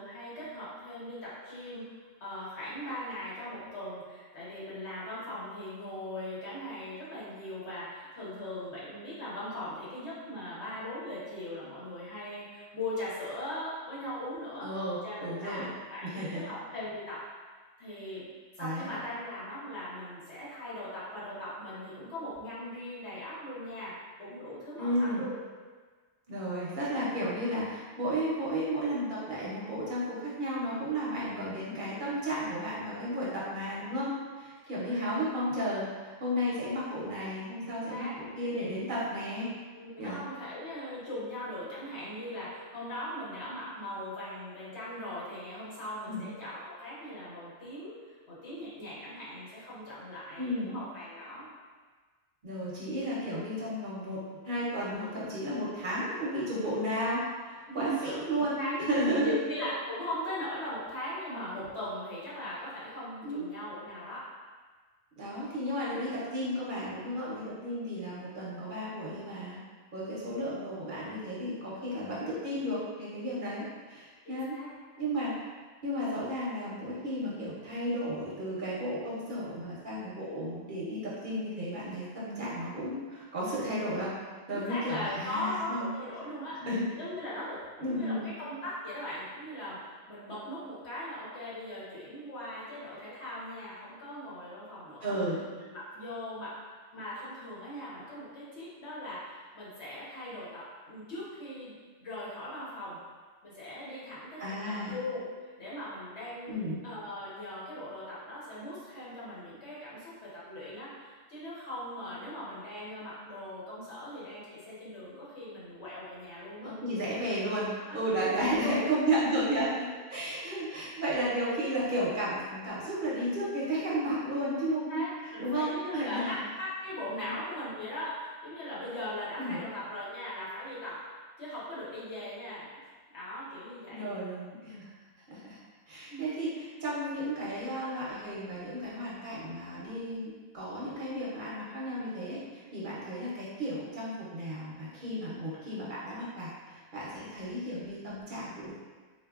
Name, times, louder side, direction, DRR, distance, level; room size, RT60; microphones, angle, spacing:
voice 1, 0.0-14.7 15.0-17.2 17.8-18.3 18.6-25.4 37.7-38.2 39.7-51.5 57.7-64.2 70.0-70.4 74.2-74.7 84.5-86.6 86.9-95.1 95.7-96.5 96.9-101.7 102.0-103.0 103.4-105.2 105.6-116.7 117.9-118.8 124.9-131.0 131.4-132.6 133.1-134.1 136.1-136.2, left 1 dB, 70° left, -8 dB, 1.3 m, -39 dB
voice 2, 14.6-15.7 16.0-16.4 18.6-18.9 24.8-25.2 26.3-39.5 40.0-40.2 46.1-46.3 50.4-50.8 52.4-54.2 54.4-59.4 63.2-63.5 65.2-69.6 69.9-74.6 75.0-75.3 75.8-84.1 84.5-85.9 86.5-86.8 87.8-88.2 95.0-95.4 104.4-104.9 106.5-106.8 116.6-125.1 125.4-126.3 127.2-127.3 129.4-129.6 133.9-134.9 135.3-135.6 135.9-142.4 142.7-148.7, equal, 50° right, -7 dB, 0.8 m, -33 dB
3.8 x 2.6 x 2.4 m, 1.4 s
omnidirectional pair, 1.2 m